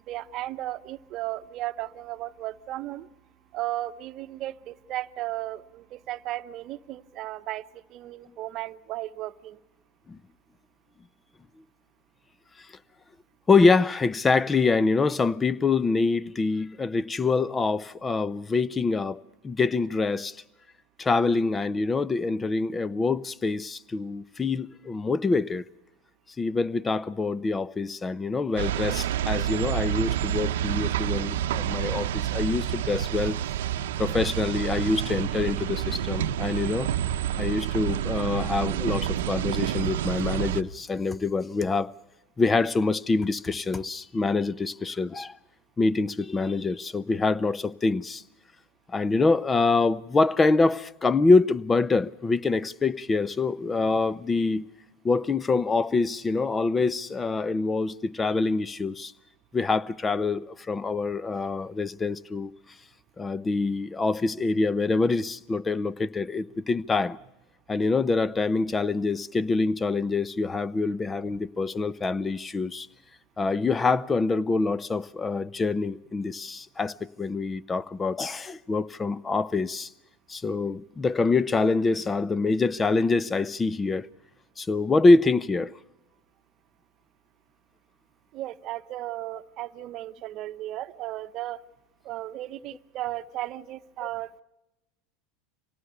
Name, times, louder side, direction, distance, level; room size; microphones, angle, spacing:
voice 1, 0.1-3.1 3.5-7.6 7.9-9.6 88.3-91.6 92.0-94.4, right 15 dB, 50° right, 0.9 m, -35 dB
voice 2, 13.5-20.4 21.0-25.6 26.4-33.4 34.0-36.9 37.4-41.9 42.4-45.4 45.8-48.2 48.9-54.7 55.0-59.1 59.5-62.5 63.2-67.2 67.7-72.9 73.4-79.9 80.3-84.1 84.6-85.7, left 3 dB, 20° left, 0.7 m, -25 dB
sound 1, 28.6-40.6, right 11 dB, 80° right, 0.8 m, -28 dB
26.0 x 18.0 x 6.8 m
supercardioid pair, 110°, 0 cm